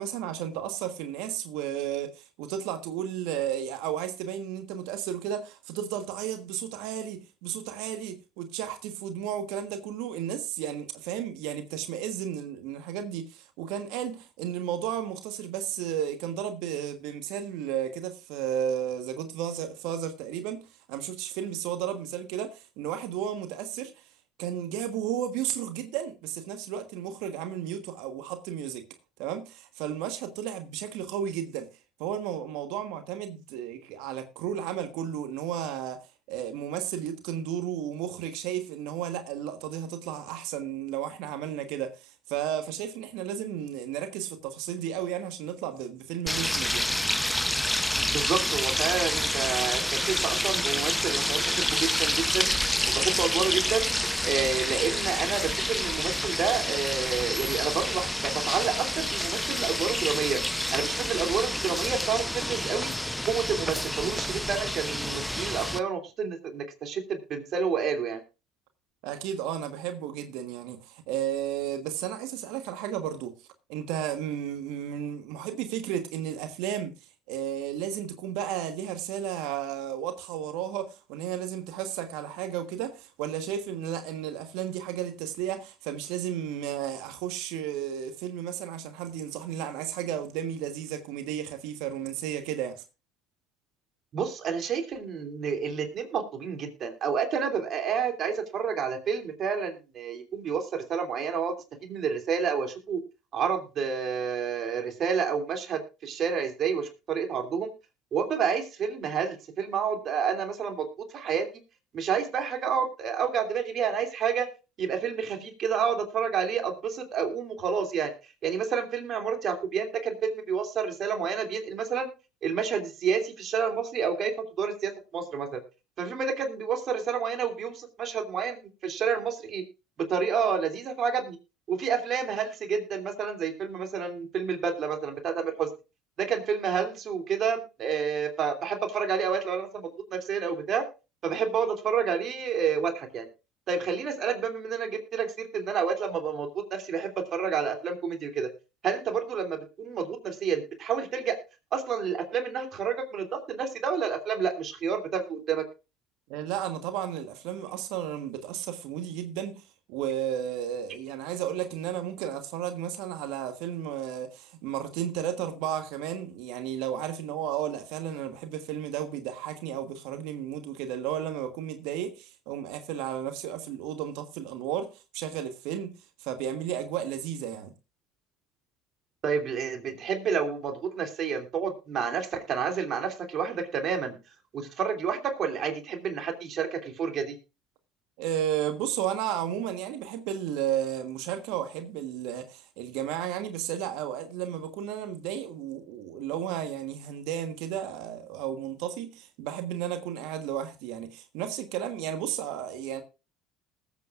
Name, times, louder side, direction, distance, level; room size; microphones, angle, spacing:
voice 1, 0.0-24.0 24.4-28.9 29.2-31.7 32.0-47.0 69.0-73.4 73.7-76.9 77.3-92.8 156.3-159.6 159.9-177.7 188.2-203.0, right 10 dB, 70° right, 1.4 m, -33 dB
sound 1, 46.3-65.8, left 1 dB, 5° left, 0.7 m, -28 dB
voice 2, 48.1-53.9 54.2-60.4 60.7-62.9 63.2-68.2 94.1-101.5 101.8-103.0 103.3-107.7 108.1-110.8 111.1-111.4 111.9-114.5 114.8-118.1 118.4-122.1 122.4-124.3 124.6-125.6 126.0-128.6 128.8-129.6 130.1-131.4 131.7-135.7 136.2-140.8 141.2-143.3 143.7-148.5 148.8-151.4 151.7-155.6 179.2-184.2 184.5-187.4, right 6 dB, 50° right, 2.9 m, -29 dB
19.5 x 8.4 x 2.5 m
hypercardioid pair, 75°, 0 cm